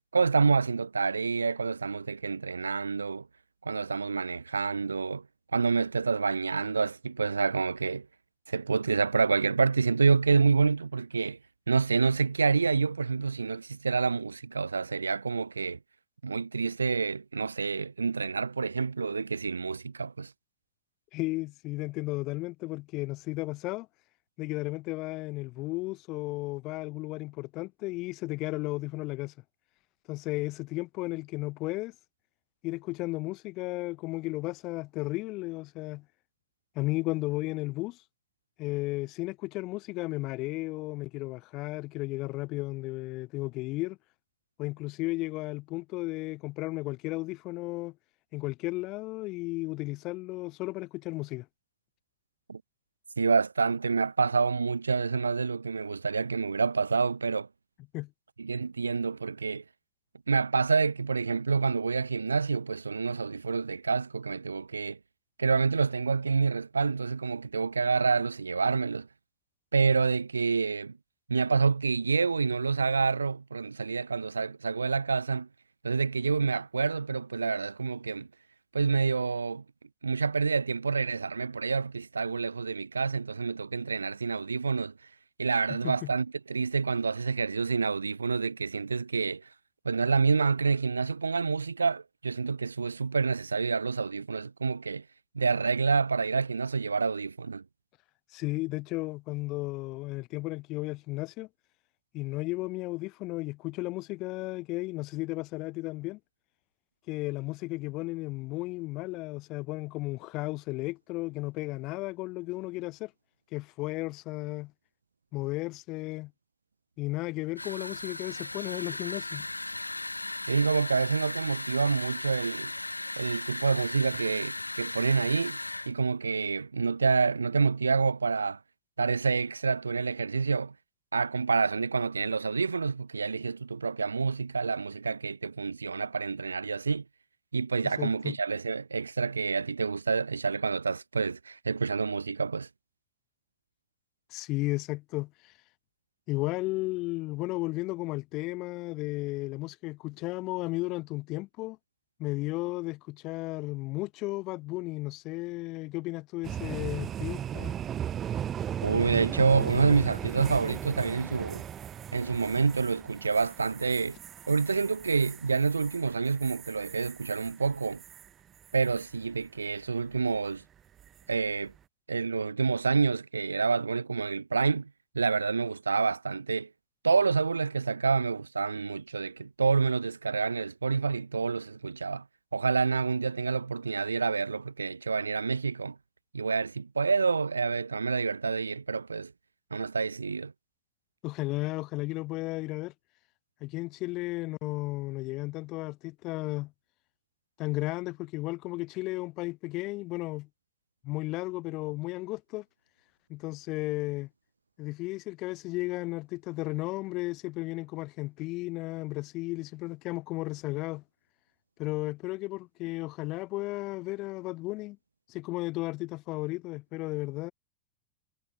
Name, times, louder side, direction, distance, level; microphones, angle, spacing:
voice 1, 0.1-3.3 3.6-5.2 5.5-8.1 8.5-11.4 11.7-15.8 16.2-20.3 52.5-52.6 53.2-57.5 58.4-59.6 60.3-65.0 65.4-69.1 69.7-71.0 71.3-75.5 75.8-78.3 78.7-79.6 80.0-84.9 85.4-89.4 89.8-95.0 95.3-97.6 120.5-122.7 123.2-125.6 125.9-128.6 129.0-130.7 131.1-137.0 137.5-142.7 158.8-161.7 162.1-164.2 164.5-168.0 168.7-170.6 171.3-171.7 172.1-174.9 175.1-176.7 177.0-182.2 182.5-186.0 186.3-189.3 189.7-190.5, right 4 dB, 75° right, 0.3 m, -28 dB
voice 2, 21.1-23.9 24.4-29.3 30.1-31.9 32.6-36.0 36.7-38.0 38.6-44.0 44.6-47.9 48.3-51.5 57.9-58.1 85.7-86.1 98.3-101.5 102.1-106.2 107.1-113.1 113.5-114.7 115.3-116.3 117.0-119.5 138.0-138.4 144.3-145.5 146.3-151.8 152.2-157.8 191.2-192.9 193.6-196.7 197.6-200.5 201.0-202.6 203.3-204.3 204.8-211.0 211.8-215.0 215.3-217.5, left 21 dB, 40° left, 0.9 m, -34 dB
sound 1, 117.6-125.9, left 2 dB, 85° left, 0.8 m, -37 dB
sound 2, 156.4-168.3 168.6-169.1 171.0-171.3, right 10 dB, 25° right, 0.7 m, -37 dB
figure-of-eight pair, 90°, 0 cm